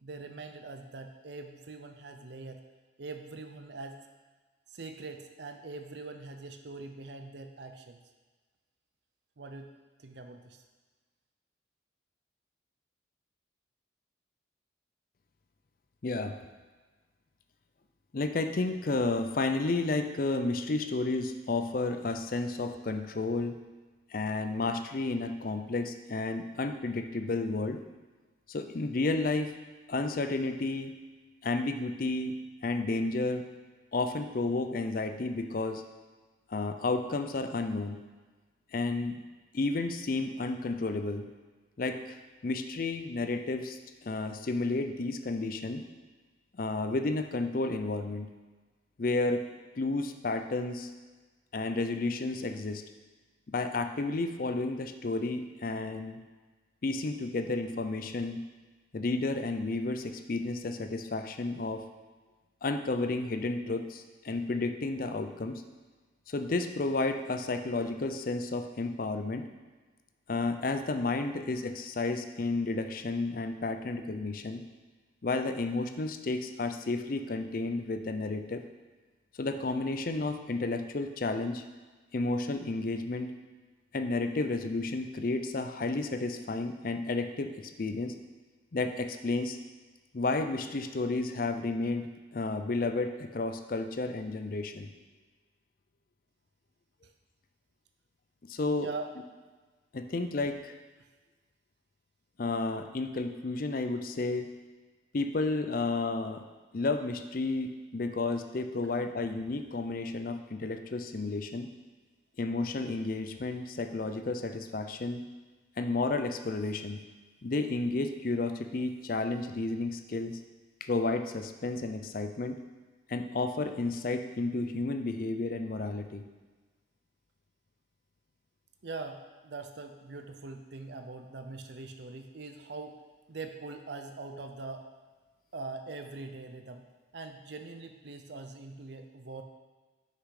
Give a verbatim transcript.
They reminded us that everyone has layers, everyone has secrets, and everyone has a story behind their actions. What do you think about this? Yeah, like I think uh, finally, like uh, mystery stories offer a sense of control and mastery in a complex and unpredictable world. So, in real life, uncertainty, ambiguity, and danger often provoke anxiety because uh, outcomes are unknown and events seem uncontrollable. Like mystery narratives uh, simulate these conditions uh, within a controlled environment where clues, patterns, and resolutions exist. By actively following the story and piecing together information, reader and viewers experience the satisfaction of uncovering hidden truths and predicting the outcomes. So this provides a psychological sense of empowerment uh, as the mind is exercised in deduction and pattern recognition, while the emotional stakes are safely contained with the narrative. So, the combination of intellectual challenge, emotional engagement, and narrative resolution creates a highly satisfying and addictive experience that explains why mystery stories have remained uh, beloved across culture and generation. So, Yeah, I think like Uh, in conclusion, I would say people uh, love mystery because they provide a unique combination of intellectual stimulation, emotional engagement, psychological satisfaction, and moral exploration. They engage curiosity, challenge reasoning skills, provide suspense and excitement, and offer insight into human behavior and morality. yeah, that's the beautiful thing about the mystery stories is how they pull us out of the uh, everyday rhythm and genuinely place us into a world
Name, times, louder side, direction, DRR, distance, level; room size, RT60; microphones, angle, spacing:
voice 1, 0.0-2.6 3.0-4.0 4.7-8.0 9.4-9.7 10.0-10.6 97.0-97.1 98.8-99.1 108.8-108.9 128.8-133.0 133.3-134.9 135.5-136.8 137.1-139.4, right 3 dB, 65° right, 6 dB, 0.6 m, -42 dB
voice 2, 16.0-16.3 18.1-23.5 24.1-27.8 28.5-29.5 29.9-30.9 31.4-33.4 33.9-35.8 36.5-38.0 38.7-39.1 39.5-41.3 41.8-45.8 46.6-48.3 49.0-49.4 49.8-50.9 51.5-52.8 53.5-56.2 56.8-58.4 58.9-61.8 62.6-65.6 66.3-69.4 70.3-74.6 75.2-78.6 79.4-81.6 82.1-83.3 83.9-88.1 88.7-89.6 90.1-94.9 98.5-98.9 99.9-100.7 102.4-104.5 105.1-106.4 106.7-111.7 112.4-115.2 115.8-117.0 117.4-120.4 120.8-122.6 123.1-126.2, left 3 dB, 45° left, 7 dB, 0.5 m, -32 dB
6.5 x 5.7 x 4.8 m, 1.3 s
head